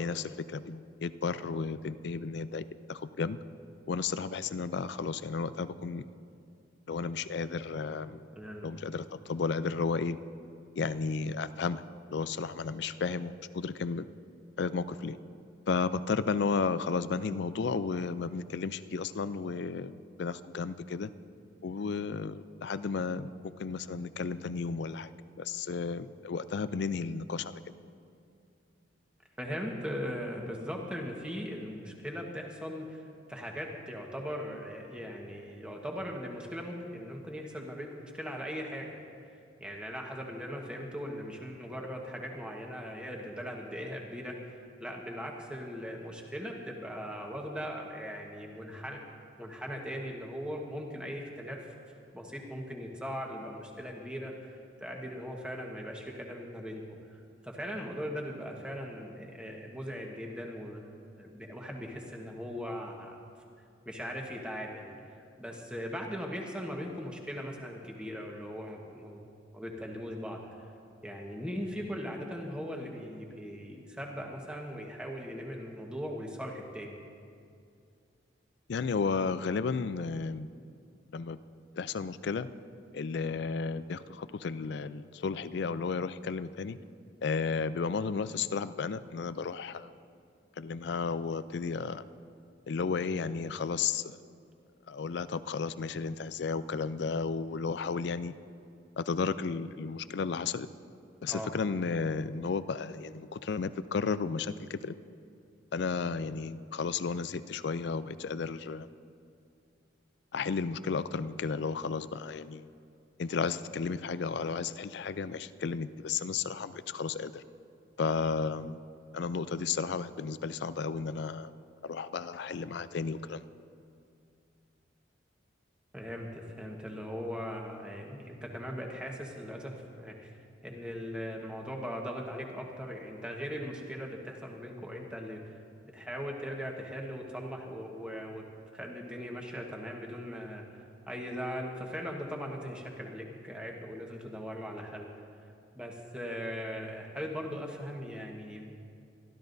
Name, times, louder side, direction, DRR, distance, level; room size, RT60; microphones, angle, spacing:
voice 1, 0.0-3.4 3.9-6.1 6.9-8.2 8.6-10.2 10.8-11.8 12.1-14.1 14.6-15.2 15.7-21.1 21.6-23.3 23.6-25.1 25.4-27.6 78.7-80.5 81.1-81.4 81.7-82.5 82.9-86.8 87.2-89.9 90.6-92.0 92.7-94.2 94.9-98.3 99.0-100.7 101.2-105.0 105.7-108.9 110.3-112.7 113.2-117.4 118.0-118.8 119.1-121.5 121.8-123.4, left 5 dB, 55° left, 14 dB, 0.4 m, -33 dB
voice 2, 8.3-8.7 29.4-33.0 33.3-39.0 39.6-49.0 49.4-51.6 52.1-54.3 54.8-56.8 57.1-60.8 61.2-63.2 63.8-69.3 69.5-70.4 71.0-77.0 101.3-101.5 125.9-130.4 130.6-138.4 138.7-145.1 145.7-148.6, equal, 5° right, 0 dB, 1.2 m, -39 dB
25.0 x 12.5 x 2.7 m, 2.4 s
head